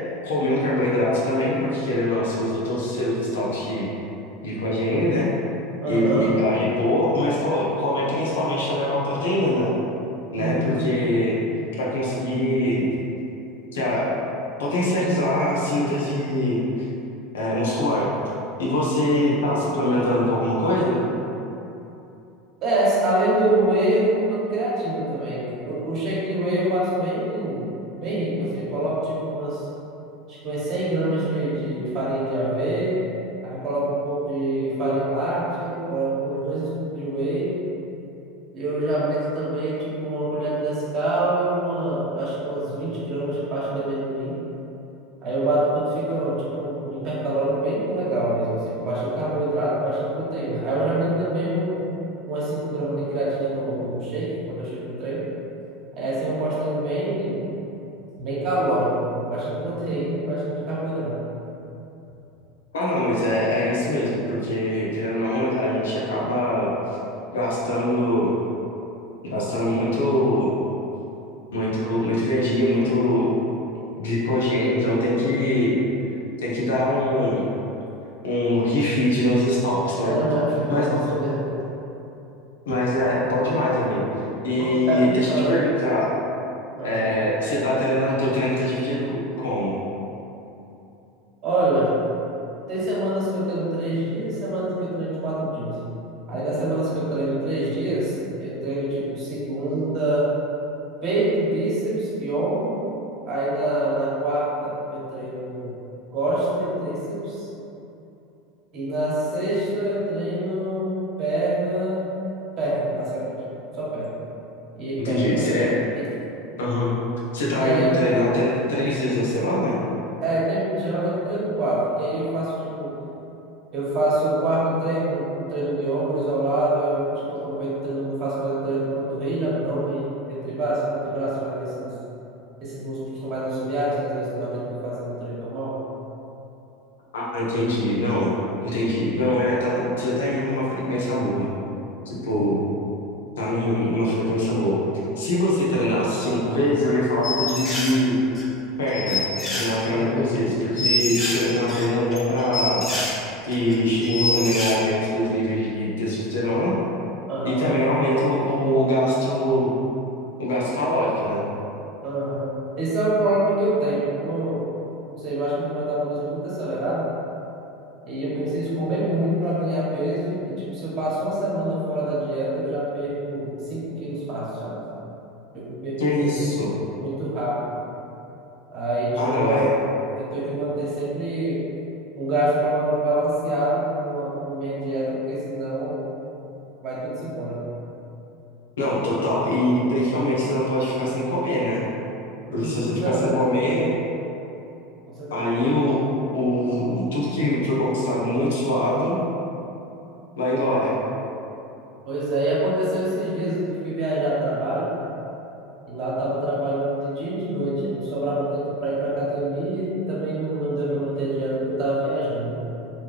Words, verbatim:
comeu um carboidratos também, porque querendo ou não, você usou todos os seus estoques de glicogênio, né? E, e Aham. gabaritou, mas co- come principalmente também uma proteína, né? Uhum. Porque para conseguir que a- potencializar a síntese é, muscular. E você está suplementando com alguma coisa? É, além do whey, eu tô tomando creatina também. O, o shake de whey eu faço bem, bem limpo, assim. Eu coloco tipo umas, acho que umas cem gramas de, de, de farinha de aveia, aí eu coloco um pouco de farinha láctea, coloco uns dois scoops de whey, e eu já meto também tipo uma colher de Nescau e uma, acho que umas vinte gramas de pasta de amendoim. Aí eu bato tudo, fica tipo um, um hipercalórico bem legal mesmo, assim, com bastante carboidrato, bastante proteína. Aí eu já meto também um, umas cinco gramas de creatina no, no shake, quando eu chego do treino. Aí assim eu posto ele bem, bem calórico, com bastante proteína e bastante carboidrato. Ah, não, mas é, é isso mesmo, porque querendo ou não, a gente acaba gastando, gastando muito, muito, muito energia, muito glicogênio, então tem que, tem que dar um, um refeed nos estoques, né? Aham, Mas, com certeza. mas é, é bom demais, amigo. É E porque deixa eu te também. perguntar, Ah, é, você tá treinando, teu treino tá dividido como? olha, tem semanas que eu treino três dias, semanas que eu treino quatro dias. Aí nas semanas que eu treino três dias, eu treino tipo segunda, peito, bíceps e ombro. Aí na, na quarta eu treino costa e tríceps. E na sexta eu treino perna, perna, basicamente. Só perna. E Entendi. perna Você, e peito. aham. Você tá Aí querendo treinar eu, tre- três vezes na semana? é, tem, geralmente eu treino quatro. E aí eu faço tipo, eu faço o quarto treino, um treino de ombro isolado, aí eu tipo aproveito e treino, faço mais um treino de panturrilha, abdômen, antebraço, antebraço, já que esses, esses músculos estão mais auxiliares que às vezes não dá tempo de fazer no treino normal. Ah, entendi. Não, entendi. Não, é, tá, você tá indo numa frequência boa. Tipo, tá num- numa frequência boa. Se você treinasse cinco vezes, eu ia falar pra você dividir perna. Treinar perna duas vezes, porque treinar perna é bom pra que estimula também o aumento dos níveis de testosterona e Aham, também aumenta o, o gasto, o gasto calórico, né? aham. Esse é o problema que eu tenho. Como, não sei, eu acho que meu metabolismo é muito acelerado e eu preciso comer muito para ganhar peso. E, tipo, se eu passo uma semana fora da dieta, eu já perco cinco quilos fácil, sabe? Eu perco Que peso isso? muito rápido. Aí, Ah, tipo, não, é. eu, eu tenho que manter sempre um gasto calórico balanceado com a, com a minha dieta, porque senão vai tudo se embora. Não, total. E principalmente você não pode ficar sem comer, né? Porque se você Uhum, ficar não, sem é, comer, com certeza. aí o, o, tudo que foi conquistado muito suado vai embora. Pois é, e aconteceu esses dias que eu fui viajar a trabalho, e lá eu tava trabalhando de dia e de noite, não sobrava tempo para ir para academia e também não, não deu para manter a dieta porque eu tava viajando.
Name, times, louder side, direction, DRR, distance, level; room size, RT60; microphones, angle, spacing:
voice 1, 0.2-3.9 4.4-5.3 5.9-9.7 10.3-11.4 11.7-12.9 13.7-14.1 14.6-16.9 17.3-18.1 18.6-21.0 62.7-67.0 67.3-68.3 69.2-70.6 71.5-73.3 74.0-75.8 76.4-77.5 78.2-80.2 80.7-81.2 82.7-84.1 84.4-86.1 86.8-89.7 115.0-115.8 116.6-116.9 117.3-119.8 137.1-138.3 138.6-141.5 142.1-142.7 143.4-144.8 145.2-148.2 148.8-149.2 149.5-152.8 153.4-156.8 157.4-159.7 160.4-161.4 176.0-176.7 179.2-179.7 188.8-191.8 192.5-193.9 195.3-196.0 196.3-199.2 200.4-200.9, left 1 dB, 90° left, -5 dB, 0.7 m, -23 dB
voice 2, 5.8-6.3 10.3-10.9 19.0-19.5 22.6-27.7 28.0-29.7 30.3-33.1 33.4-37.6 38.5-44.3 45.2-51.8 52.3-55.2 55.9-57.4 58.2-61.2 80.1-81.6 84.6-85.0 85.3-85.5 86.8-87.1 91.4-92.0 92.7-95.8 96.3-100.3 101.0-102.8 103.3-105.8 106.1-107.5 108.7-110.9 111.2-112.1 112.6-113.3 113.8-114.1 114.8-115.5 115.9-116.0 117.6-118.0 120.2-122.9 123.7-132.0 132.6-135.7 142.1-142.5 149.9-150.0 157.2-157.7 162.0-162.4 162.8-164.6 165.1-167.0 168.0-174.8 175.5-176.6 177.0-177.6 178.7-179.7 180.1-181.6 182.2-186.0 186.8-187.7 192.5-193.4 195.2-195.5 202.1-204.9 205.9-212.6, right 1 dB, 50° right, -8 dB, 1.2 m, -25 dB
sound 1, 147.2-148.0 148.3-148.4 148.9-150.0 150.4-150.5 150.8-153.1 153.5-153.7 154.0-154.7, left 2 dB, 20° left, 0.7 m, -26 dB
3.1 x 2.3 x 3.3 m, 2.8 s
hypercardioid pair, 95°, 0 cm